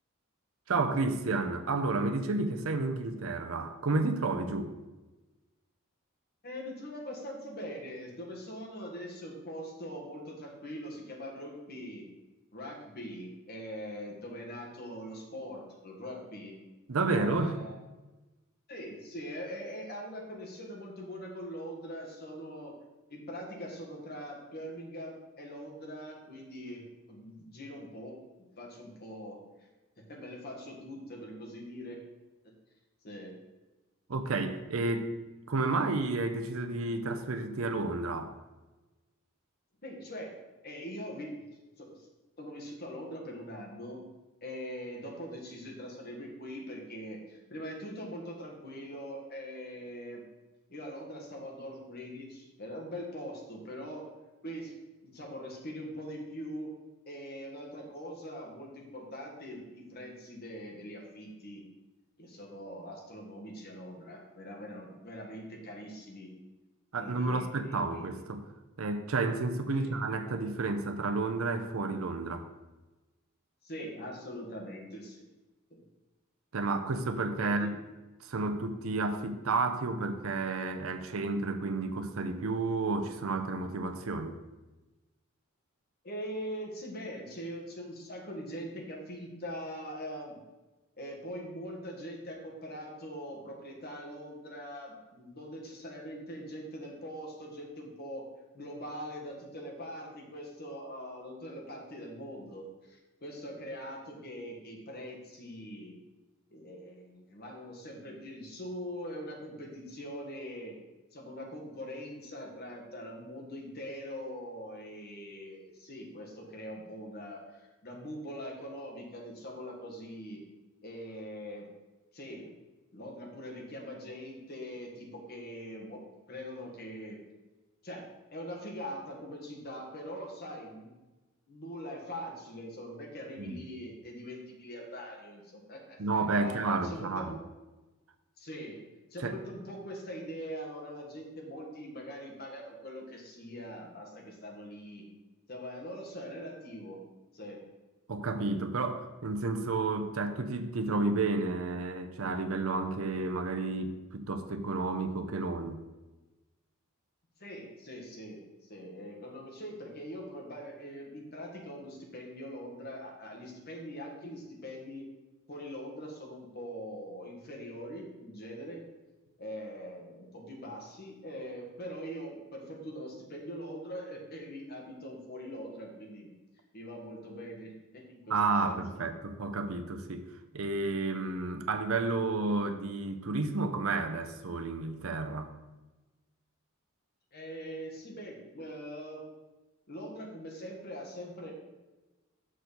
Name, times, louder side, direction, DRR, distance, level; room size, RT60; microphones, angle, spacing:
voice 1, 0.7-4.7 16.9-17.6 34.1-35.1 35.5-38.3 66.9-68.4 68.8-72.5 76.5-77.7 78.2-84.4 133.4-133.6 136.0-137.3 139.2-139.3 148.1-155.8 178.3-180.3 180.5-185.5, right 3 dB, 80° right, 7 dB, 0.7 m, -31 dB
voice 2, 6.4-12.1 12.5-16.6 17.1-17.7 18.7-22.7 23.1-28.2 28.6-29.7 30.0-32.0 32.4-32.5 33.0-33.4 39.8-40.3 40.6-41.3 41.8-42.1 42.4-44.0 44.4-50.2 50.7-54.1 54.4-54.7 55.0-56.7 57.1-61.7 62.2-66.3 67.0-68.2 69.7-70.0 73.6-75.2 75.7-75.8 77.4-77.7 86.0-90.4 91.0-98.3 98.5-106.0 106.5-110.7 111.1-120.4 120.8-121.6 122.1-122.5 122.9-126.0 126.3-127.2 127.8-130.9 131.5-136.0 136.4-137.4 138.4-138.8 139.1-145.1 145.5-147.0 147.3-147.6 157.4-165.1 165.5-168.8 169.4-176.3 176.7-178.4 178.6-179.0 187.3-189.2 189.9-191.5, equal, 45° left, -1 dB, 1.6 m, -42 dB
6.7 x 6.2 x 4.3 m, 1.1 s
head